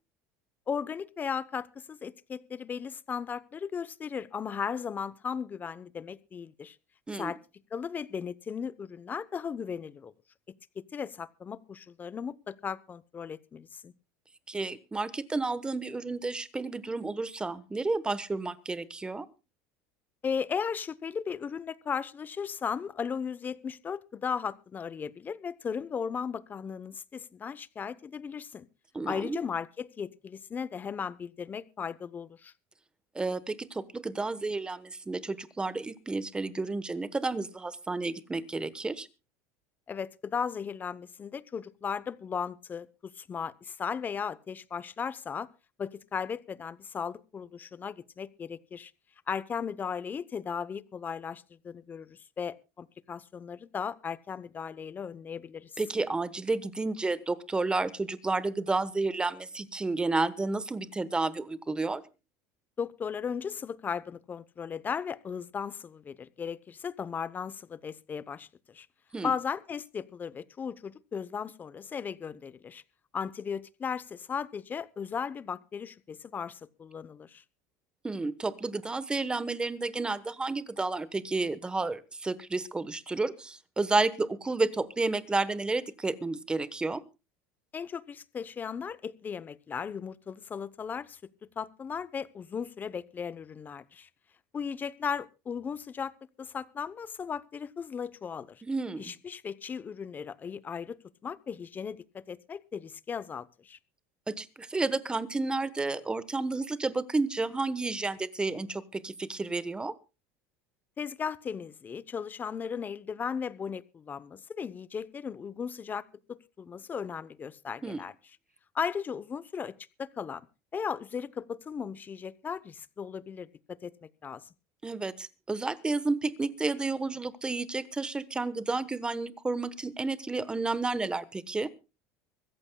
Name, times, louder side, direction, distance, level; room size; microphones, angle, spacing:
voice 1, 0.7-6.8 7.1-7.4 7.7-10.1 10.8-13.9 20.2-28.7 29.1-32.5 39.9-45.5 45.8-48.9 49.3-55.7 62.8-68.9 69.2-72.8 73.1-77.4 87.7-94.1 94.5-96.1 96.4-98.6 99.0-103.8 111.0-118.1 118.7-119.7 120.0-120.5 120.7-123.5 123.8-123.9 124.2-124.5, left 6 dB, 25° left, 0.8 m, -36 dB
voice 2, 14.5-19.3 28.9-29.4 33.1-39.1 55.8-62.0 69.1-69.3 78.0-87.0 98.6-99.1 104.3-109.9 117.8-118.0 124.8-131.7, right 3 dB, 15° right, 1.1 m, -31 dB
24.5 x 14.5 x 2.3 m
supercardioid pair, 115°, 7 cm